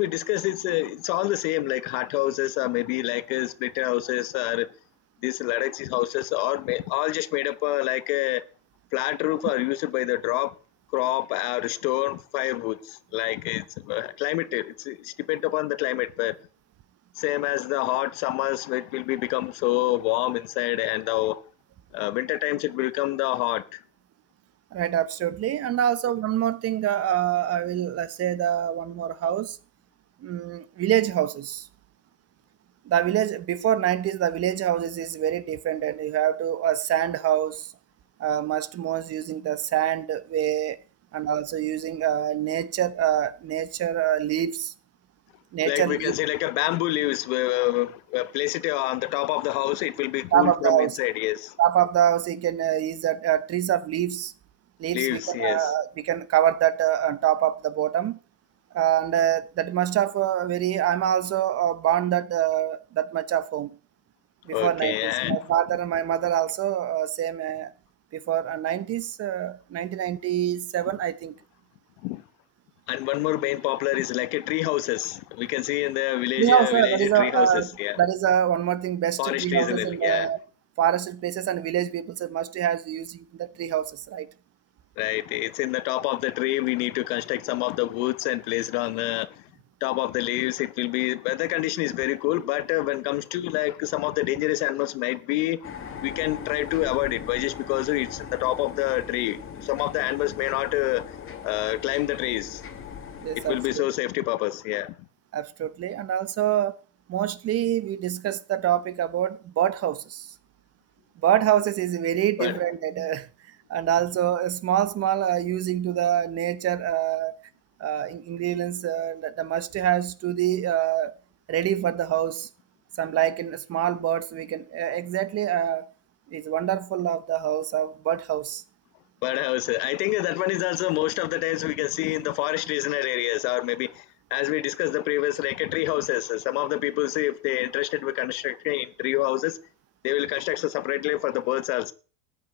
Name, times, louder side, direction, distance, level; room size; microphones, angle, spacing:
voice 1, 0.0-4.7 5.2-8.4 8.9-10.5 10.9-16.3 17.2-21.4 21.9-23.8 45.7-51.6 54.9-55.7 64.5-65.5 72.0-72.2 72.9-78.0 79.2-80.3 85.0-89.4 89.8-95.7 96.0-101.1 101.4-102.6 103.3-104.9 112.4-112.6 129.2-134.0 134.3-139.6 140.0-141.9, left 18 dB, 65° left, 1.3 m, -27 dB
voice 2, 24.7-29.6 30.2-31.7 32.9-37.7 38.2-40.8 41.1-44.7 45.5-46.1 50.3-51.0 51.6-54.3 54.8-58.2 58.7-63.8 64.5-67.7 68.1-71.3 76.4-77.7 78.0-80.4 80.8-84.3 103.2-103.6 105.3-106.8 107.1-110.3 111.2-113.3 113.7-117.4 117.8-121.1 121.5-122.5 123.0-125.9 126.3-128.6, right 11 dB, 30° right, 0.9 m, -25 dB
sound 1, 95.6-103.8, left 7 dB, 30° left, 2.1 m, -39 dB
14.0 x 5.8 x 9.4 m
supercardioid pair, 130°, 45 cm